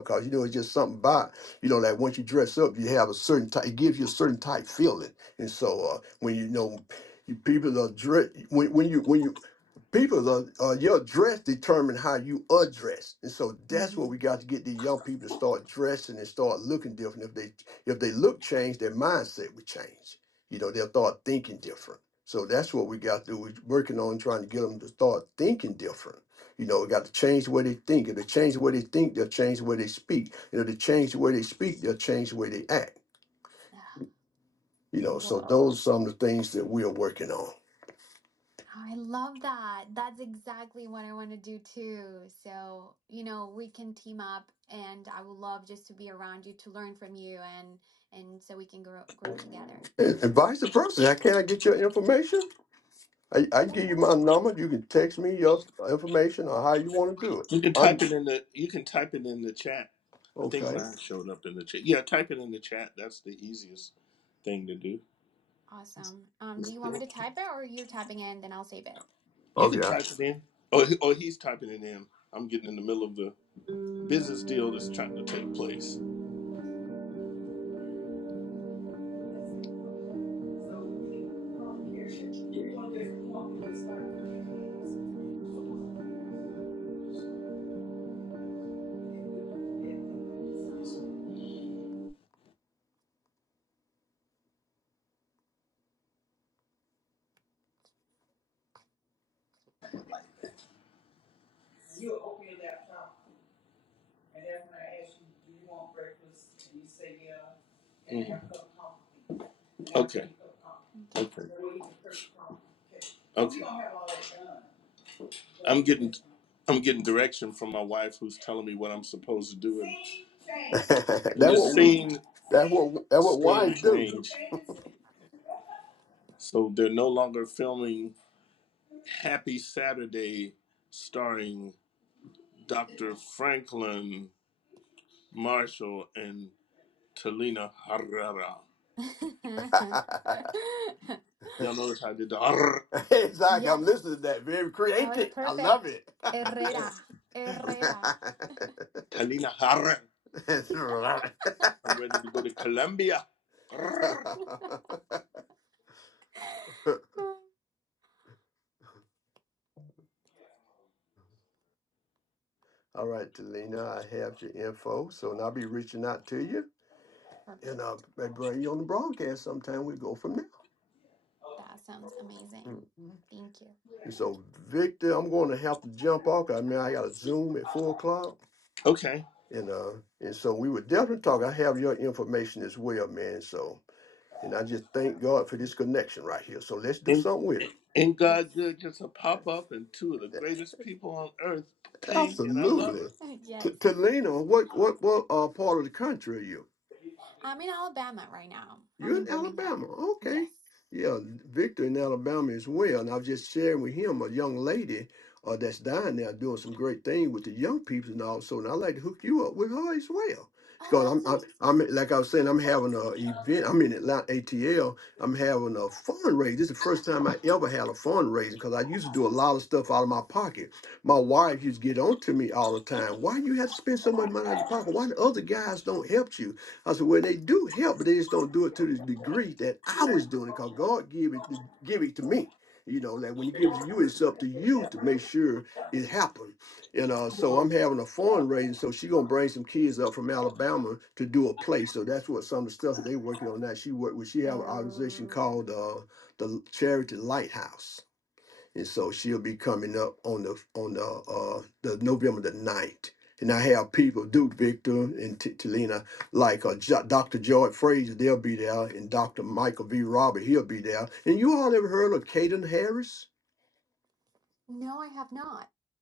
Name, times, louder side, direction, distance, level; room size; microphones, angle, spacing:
voice 1, 0.0-9.4 9.9-20.1 20.5-22.0 22.3-26.1 26.4-32.9 34.0-34.1 34.9-37.6 49.2-52.5 53.3-57.4 57.8-58.0 60.4-60.9 69.6-69.9 120.7-121.8 122.5-124.1 124.5-124.8 139.7-140.4 141.6-141.7 142.9-145.9 146.2-146.3 147.5-148.5 149.1-149.2 150.5-151.2 151.6-151.7 154.0-154.6 156.0-156.1 156.9-157.0 159.8-159.9 162.9-166.7 167.6-170.5 172.6-173.2 174.0-178.3 179.5-183.8 184.4-187.7 192.0-193.1 193.6-196.6 199.0-200.5 200.9-210.4 210.8-232.5 232.9-248.0 248.5-252.9 253.4-263.2, left 3 dB, 35° left, 0.6 m, -27 dB
voice 2, 13.7-14.2 33.7-34.0 35.1-35.7 38.6-49.9 53.7-53.9 65.7-69.0 76.6-76.8 82.3-82.4 110.9-111.1 121.4-122.0 139.0-140.0 140.3-141.9 143.5-143.8 145.0-145.8 146.3-147.1 147.3-148.1 148.5-148.6 150.7-152.0 153.7-154.7 155.1-155.2 156.3-156.9 157.2-157.5 167.5-167.8 171.6-172.8 173.3-173.7 188.3-188.4 192.1-192.4 193.2-193.7 197.2-199.8 200.2-200.5 210.8-211.8 227.0-227.2 244.4-245.6 264.7-265.7, right 4 dB, 45° right, 0.6 m, -40 dB
voice 3, 57.5-59.9 60.4-63.9 64.5-65.0 66.6-67.0 69.6-70.4 70.7-72.0 72.3-73.3 74.0-76.0 79.2-79.7 80.7-81.3 81.6-84.1 84.5-84.7 85.5-85.8 89.1-89.4 89.8-90.2 90.8-91.0 91.4-91.6 99.8-100.5 101.9-103.1 104.3-105.1 105.6-106.1 106.6-107.5 108.1-109.0 109.3-109.5 109.8-110.8 111.1-112.6 112.9-114.7 115.1-116.4 116.7-120.8 121.4-122.2 122.6-122.8 123.2-124.7 125.5-125.9 126.4-128.1 128.9-130.5 130.9-131.7 132.2-132.3 132.7-134.3 135.3-136.5 137.2-138.6 141.6-142.8 146.4-146.9 147.6-147.8 149.1-150.1 151.8-153.2 153.7-154.2 165.2-165.4 167.2-167.4 168.2-168.5 171.4-171.7 172.0-172.3 173.9-174.2 177.6-178.0 178.8-179.3 181.3-181.4 184.3-184.6 185.0-185.1 187.1-187.2 187.6-191.6 192.0-192.9 197.0-197.3 212.6-212.8 213.2-213.5 215.9-216.0 216.8-217.0 219.0-219.2 222.6-223.2 223.7-223.8 224.1-224.9 228.3-228.4 229.2-229.4 229.9-230.2 230.5-230.8 231.3-231.6 232.2-232.3 233.4-233.9 234.7-235.2 235.8-235.9 237.5-237.7 238.3-238.4 239.2-239.3 240.3-240.5 242.9-243.1 243.4-243.5, left 8 dB, 80° left, 0.4 m, -31 dB
sound 1, 73.7-92.1, right 3 dB, 90° right, 0.8 m, -38 dB
3.0 x 2.2 x 2.9 m
wide cardioid pair, 100°, 9 cm